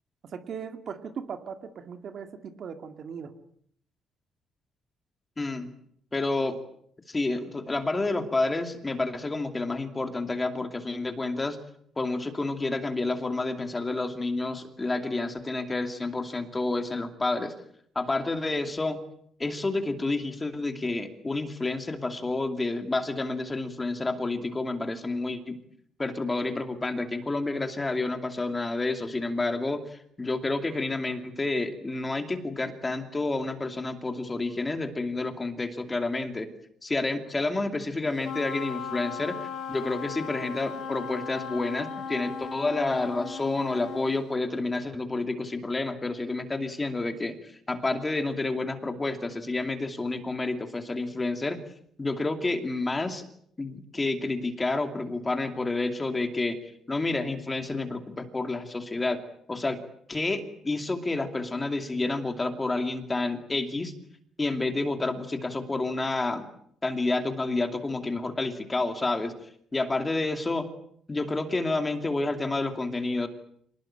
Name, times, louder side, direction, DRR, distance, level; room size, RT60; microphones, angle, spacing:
voice 1, 0.2-3.3, right 6 dB, 45° right, 8 dB, 2.1 m, -39 dB
voice 2, 5.4-5.7 6.1-6.6 7.1-11.6 12.0-17.5 17.9-19.0 19.4-25.6 26.0-36.5 36.8-39.4 39.7-51.6 52.0-53.2 53.6-56.6 56.9-59.2 59.5-59.8 60.1-63.9 64.4-66.5 66.8-69.3 69.7-70.7 71.1-73.3, left 2 dB, 15° left, 7 dB, 2.6 m, -29 dB
Wind instrument woodwind instrument, 38.2-44.3, left 6 dB, 60° left, 2.5 m, -37 dB
26.5 x 19.5 x 8.9 m, 0.68 s
cardioid pair, 150°, 0 cm